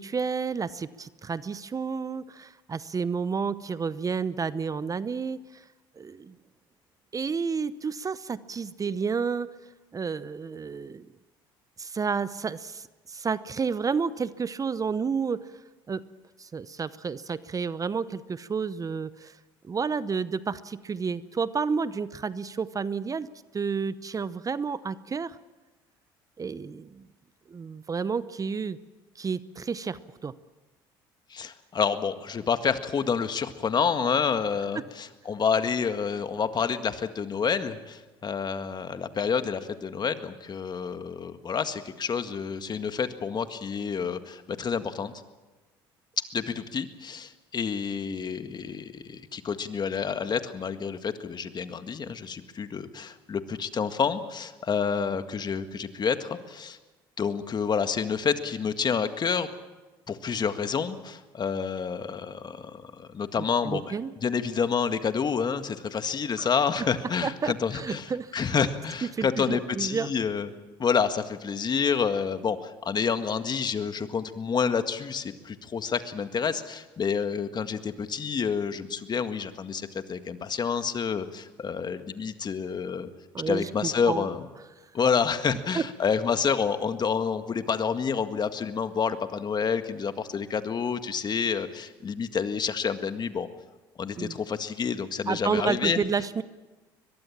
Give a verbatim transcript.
rituels, à ces petites traditions, à ces moments qui reviennent d'année en année, heu et tout ça, ça tisse des liens, heu, ça ça ç ça crée vraiment quelque chose en nous, heu, ça ça ferait ça crée vraiment quelque chose, heu, voilà, de de particulier. Toi, parle-moi d'une tradition familiale qui te tient vraiment à cœur et vraiment qui est qui est très chère pour toi. Alors bon, je vais pas faire trop dans le surprenant, hein, heu, on va aller, heu, on va parler de la fête de Noël, heu, la période et la fête de Noël donc heu, voilà, c'est quelque chose, heu, c'est une fête pour moi qui est, heu, bah, très importante depuis tout petit et qui continue à l'ê à l'être malgré le fait que, beh, j'ai bien grandi, hein. Je suis plus le le petit enfant, heu, que je que j'ai pu être. Donc heu, voilà, c'est une fête qui me tient à cœur pour plusieurs raisons, heu, notamment, bon, beh, Lesquelles? bien évidemment les cadeaux, hein, c'est très facile ça. Quand on Ce qui fait quand on est toujours plaisir. petit, heu, voilà, ça fait plaisir, heu, bon, en ayant grandi, je je compte moins là-dessus, c'est plus trop ça qui m'intéresse, mais heu, quand j'étais petit, heu, je me souviens, oui, j'attendais cette fête avec impatience, heu heu, limite, heu, j'étais Ouais, je avec ma sœur, heu comprends. voilà, avec ma sœur, on on dor on voulait pas dormir, on voulait absolument voir le Papa Noël qui nous apporte les cadeaux, tu sais, heu, limite aller les chercher en pleine nuit. Bon, on était Mmh. trop fatigués, donc ça n'est jamais Attendre à arrivé. côté de la chemin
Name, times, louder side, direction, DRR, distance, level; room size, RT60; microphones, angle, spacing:
voice 1, 0.0-5.6 6.0-6.3 7.1-9.5 9.9-11.1 11.8-15.5 15.9-16.0 16.4-19.4 19.7-25.4 26.4-27.0 27.5-28.8 29.2-30.3 63.4-64.1 66.4-66.5 67.2-68.3 69.1-70.1 83.3-84.2 85.7-85.9 94.2-94.4 95.3-96.4, right 5 dB, 30° right, 16 dB, 0.8 m, -30 dB
voice 2, 31.3-45.1 46.3-56.8 57.2-59.5 60.1-64.0 64.2-70.5 70.8-83.1 83.5-84.5 84.9-93.5 94.0-96.0, left 6 dB, 40° left, 9 dB, 1.8 m, -28 dB
22.5 x 22.0 x 7.4 m, 1.2 s
hypercardioid pair, 65°, 12 cm